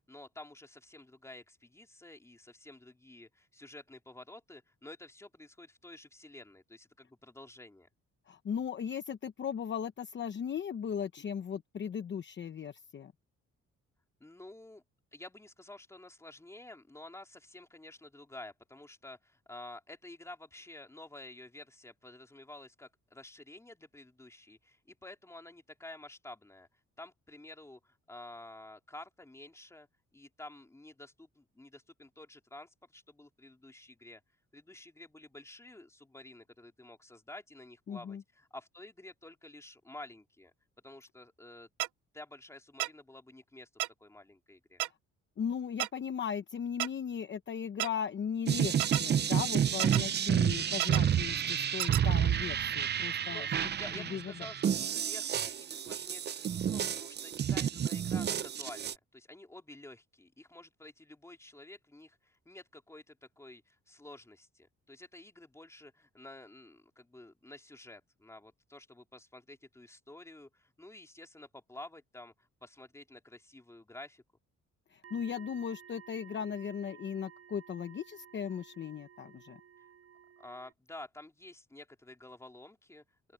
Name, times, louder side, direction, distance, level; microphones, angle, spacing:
voice 1, 0.1-7.9 14.2-14.8 15.1-34.2 34.5-40.5 40.8-41.7 42.1-43.7 44.0-44.8 53.3-74.2 79.8-79.9 80.4-83.3, left 2 dB, 10° left, 3.2 m, -51 dB
voice 2, 8.3-13.1 37.9-38.2 45.4-53.5 54.1-54.2 74.9-79.6, left 7 dB, 40° left, 0.9 m, -37 dB
sound 1, 41.8-41.9 42.8-42.9 43.8-43.9 44.8-44.9 45.8-45.9 46.8-46.9 47.8-47.9 48.8-49.0 49.8-50.0 50.8-51.0 51.8-52.0, right 16 dB, 80° right, 0.6 m, -31 dB
sound 2, 48.5-58.9, right 9 dB, 35° right, 0.6 m, -30 dB
sound 3, 75.0-80.7, right 8 dB, 50° right, 6.2 m, -55 dB
cardioid pair, 145°, 29 cm